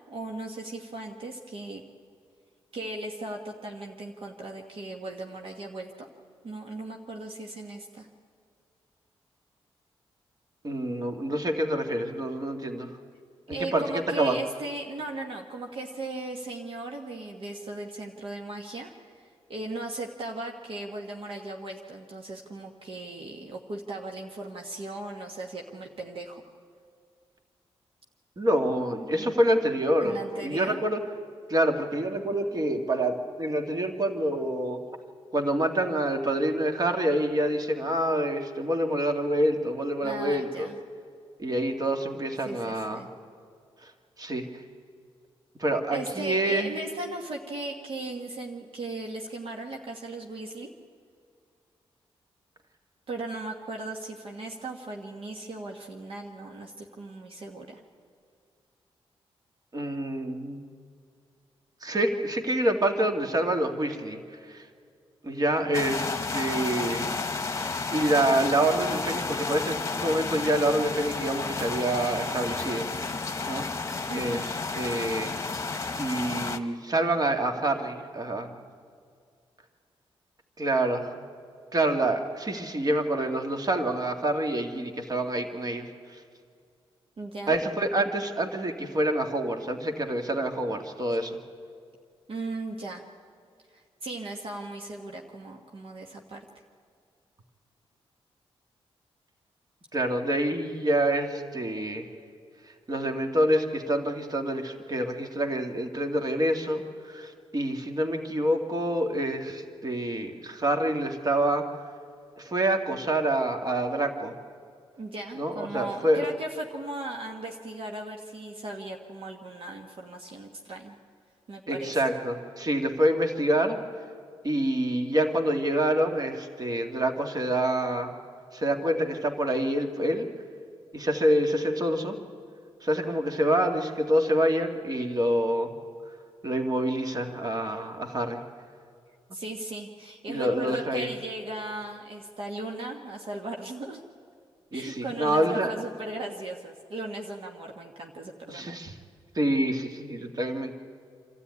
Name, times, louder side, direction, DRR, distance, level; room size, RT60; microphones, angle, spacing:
voice 1, 0.1-1.8 2.7-6.1 6.4-8.1 13.5-26.4 29.2-29.4 30.0-30.8 40.0-40.8 42.5-43.1 45.9-50.7 53.1-57.8 74.1-74.4 87.2-87.6 92.3-93.0 93.7-96.5 115.0-121.0 121.5-122.0 139.3-144.0 144.7-148.8, right 2 dB, 60° right, 2 dB, 1.7 m, -37 dB
voice 2, 10.6-12.9 13.5-14.4 28.4-31.0 31.5-34.8 35.3-40.5 41.4-43.0 44.2-44.5 45.6-46.8 59.7-60.6 61.8-64.2 64.5-64.7 65.2-67.1 67.6-72.9 73.5-73.7 74.1-75.3 76.0-78.5 80.6-81.2 81.7-85.9 86.1-86.2 87.5-91.4 99.9-102.1 102.9-111.6 112.4-114.3 115.4-116.2 121.7-123.8 124.4-128.1 128.5-130.3 130.9-132.2 132.8-135.7 136.4-138.4 140.3-141.1 144.7-145.7 148.5-149.0 149.4-150.7, right 1 dB, 40° right, 4 dB, 2.2 m, -27 dB
sound 1, 65.7-76.6, left 4 dB, 30° left, 1.2 m, -32 dB
26.5 x 13.0 x 9.7 m, 2.2 s
cardioid pair, 70°, 10 cm